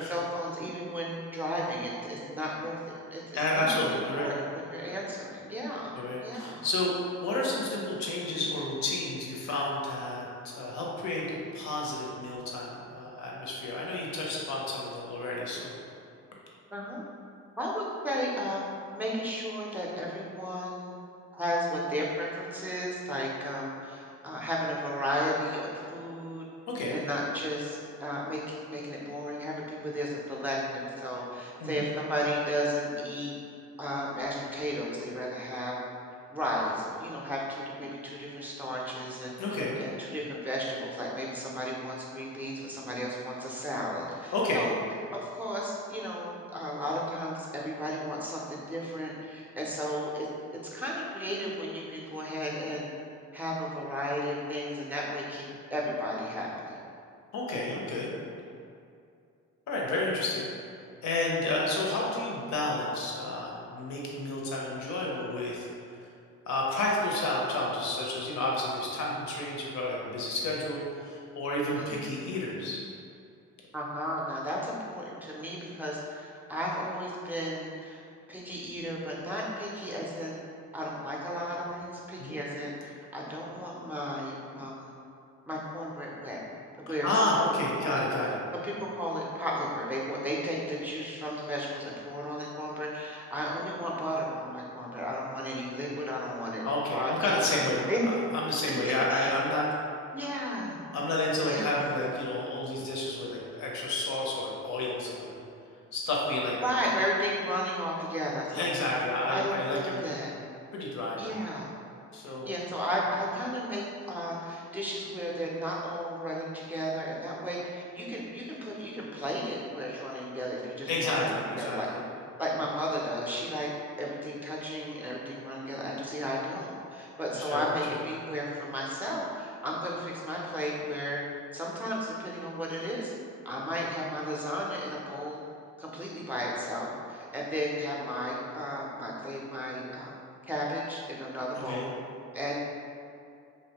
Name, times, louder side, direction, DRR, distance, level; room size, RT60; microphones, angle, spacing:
voice 1, 0.1-5.9 6.2-6.6 16.7-17.0 17.6-18.6 18.9-20.9 21.3-26.4 26.9-33.3 33.8-35.8 36.3-44.8 45.1-50.3 50.7-52.9 53.3-55.4 55.7-56.8 71.8-72.0 73.7-78.0 78.3-80.4 80.7-84.9 85.5-86.4 86.8-87.2 87.8-88.0 88.6-96.6 96.9-97.6 97.9-98.0 99.1-99.3 100.1-100.8 101.4-101.9 106.6-108.7 109.2-110.3 111.2-111.7 112.5-113.8 114.1-122.0 122.4-123.7 124.0-131.2 131.5-133.1 133.5-135.4 135.8-141.9 142.3-142.6, equal, 5° right, -4 dB, 0.5 m, -34 dB
voice 2, 3.3-4.3 5.9-15.7 26.7-27.0 31.6-31.8 39.4-39.8 44.3-44.7 57.3-58.1 59.7-60.5 61.0-65.7 66.5-72.8 82.2-82.4 86.9-88.4 96.6-97.8 98.3-99.7 100.9-105.3 105.9-106.6 108.5-110.2 110.7-111.2 112.1-112.5 120.9-122.0 127.3-128.0 141.6-141.8, left 2 dB, 70° left, -3 dB, 0.7 m, -31 dB
2.7 x 2.1 x 2.8 m, 2.4 s
cardioid pair, 90°, 30 cm